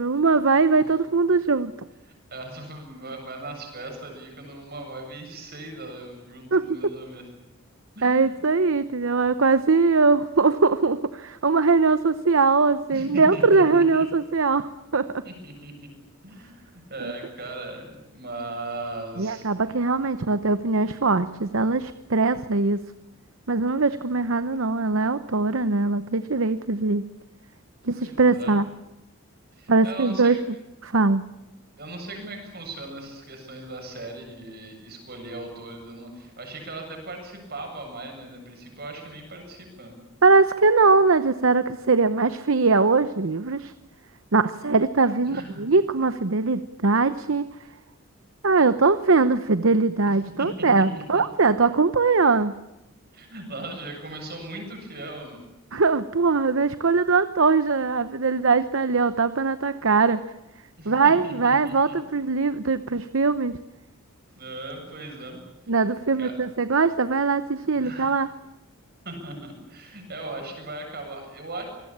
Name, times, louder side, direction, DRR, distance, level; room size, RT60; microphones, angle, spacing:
voice 1, 0.0-1.7 6.5-6.6 8.0-14.7 14.9-15.2 19.2-22.8 23.5-27.0 27.8-28.7 29.7-30.4 30.8-31.2 40.2-43.7 44.3-47.5 48.4-52.5 55.7-60.2 60.9-63.6 65.7-68.3, right 4 dB, 65° right, 12 dB, 0.8 m, -21 dB
voice 2, 2.3-7.3 7.9-8.3 12.9-14.1 15.2-15.9 16.2-19.4 27.9-28.5 29.6-30.4 31.8-40.0 45.2-45.5 50.1-51.2 53.1-55.4 60.8-62.0 64.4-65.4 65.6-65.9 66.2-66.4 67.7-68.3 69.0-71.7, right 2 dB, 45° right, 3 dB, 7.9 m, -38 dB
26.5 x 20.0 x 8.7 m, 0.92 s
head